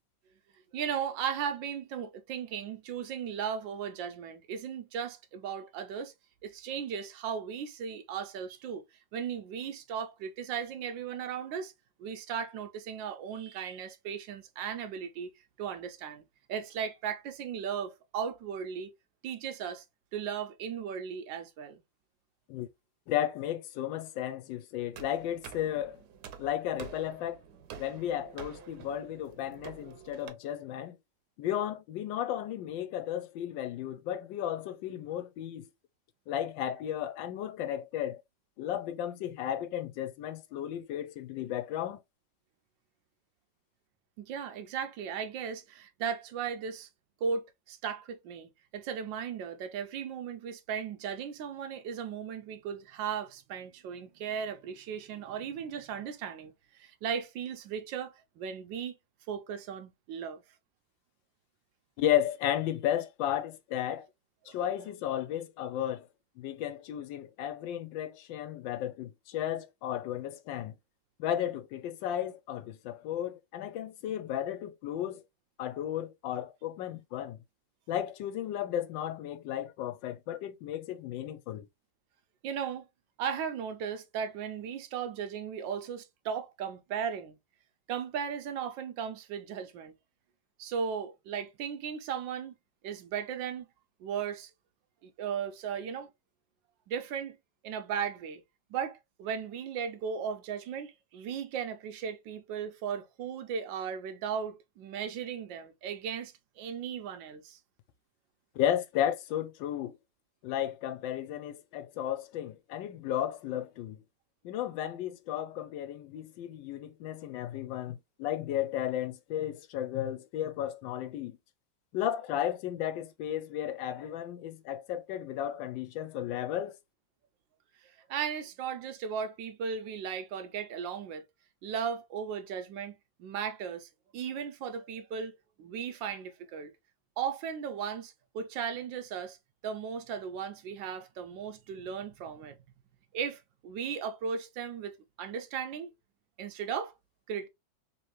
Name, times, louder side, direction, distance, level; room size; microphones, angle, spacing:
voice 1, 0.7-6.1 6.4-8.8 9.1-11.7 12.0-15.3 15.6-16.2 16.5-18.9 19.2-19.8 20.1-21.8 44.2-46.9 47.2-59.0 59.3-60.4 64.4-64.6 82.4-82.9 83.2-87.4 87.9-89.9 90.6-92.5 92.8-93.7 94.0-94.5 95.0-96.1 96.9-97.4 97.6-98.4 98.7-107.6 127.8-131.2 131.6-136.7 137.2-139.4 139.6-142.6 143.1-145.9 146.4-146.9 147.3-147.5, right 7 dB, 90° right, 1.4 m, -36 dB
voice 2, 23.1-26.0 26.4-27.4 27.8-31.0 31.4-35.6 36.3-38.2 38.6-42.0 62.0-64.1 64.5-66.0 66.4-70.7 71.2-75.2 75.6-77.4 77.9-81.7 108.5-110.0 110.4-114.0 114.4-121.4 121.9-126.8, left 11 dB, 90° left, 1.3 m, -34 dB
sound 1, 24.9-30.3, right 8 dB, 70° right, 1.2 m, -48 dB
3.5 x 3.0 x 3.1 m
omnidirectional pair, 2.0 m